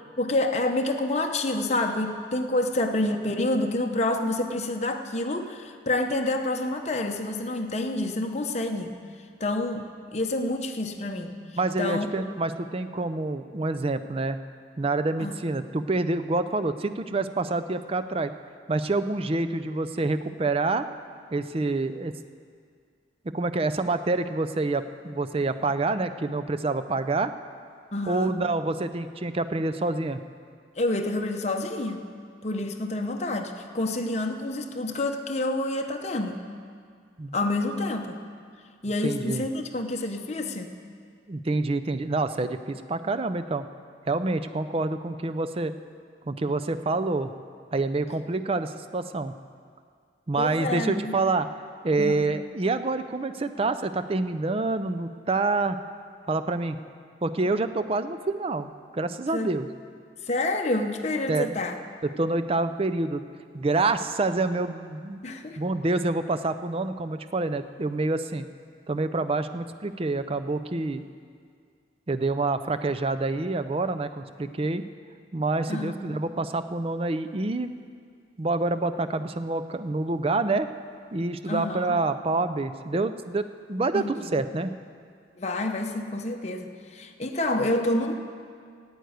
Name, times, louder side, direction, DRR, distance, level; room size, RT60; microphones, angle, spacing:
voice 1, 0.2-9.0 9.4-11.3 11.8-12.1 15.2-15.3 27.9-28.4 30.8-32.0 32.4-36.4 37.3-38.2 38.8-40.7 50.4-51.1 52.0-52.2 59.3-59.5 60.2-61.8 65.2-65.6 75.7-76.2 81.5-82.0 83.9-84.3 85.4-88.1, left 2 dB, 35° left, 4 dB, 0.8 m, -28 dB
voice 2, 11.6-14.4 14.8-18.3 18.7-20.9 21.3-22.1 23.3-27.3 28.1-30.2 37.2-37.4 39.0-39.4 41.3-43.6 44.1-45.7 46.3-47.3 47.7-49.3 50.3-51.5 51.8-55.8 56.3-56.8 57.2-59.7 61.3-61.6 62.0-63.2 63.5-65.2 65.6-68.5 68.9-71.0 72.1-74.8 75.3-77.7 78.4-80.7 81.1-84.7, right 3 dB, 30° right, 11 dB, 0.4 m, -27 dB
11.5 x 8.1 x 9.2 m, 2.1 s
head